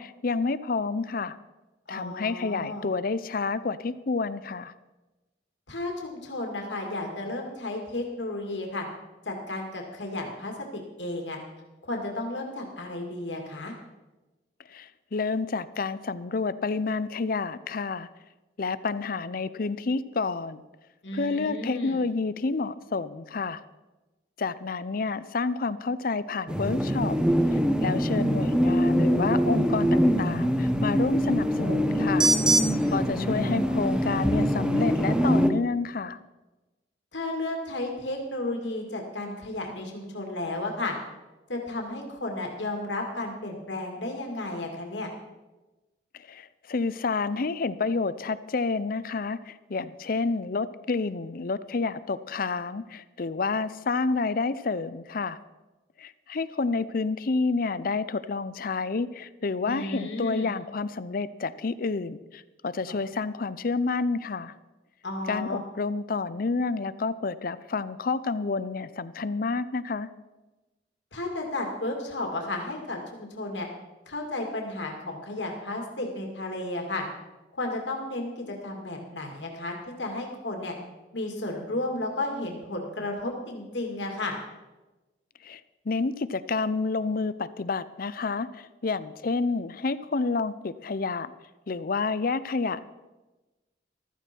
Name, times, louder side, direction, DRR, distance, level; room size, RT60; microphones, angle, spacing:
voice 1, 0.0-1.4 1.9-4.7 14.7-18.1 18.6-20.6 21.1-23.6 24.4-27.2 27.5-32.3 32.9-36.2 46.2-55.4 56.0-64.5 65.3-70.1 85.4-85.6 85.9-91.3 91.7-92.8, left 4 dB, 50° left, 16 dB, 0.6 m, -29 dB
voice 2, 1.9-2.9 5.7-8.9 9.2-11.4 11.8-13.7 21.0-22.0 32.8-33.7 37.1-40.9 41.5-45.1 59.6-60.5 62.9-63.0 65.0-65.6 71.1-73.7 74.1-77.0 77.5-80.7 81.1-84.4, left 2 dB, 85° left, 1 dB, 2.3 m, -33 dB
sound 1, 26.5-35.5, equal, 5° right, 0.8 m, -23 dB
15.0 x 13.0 x 4.5 m, 1.1 s
head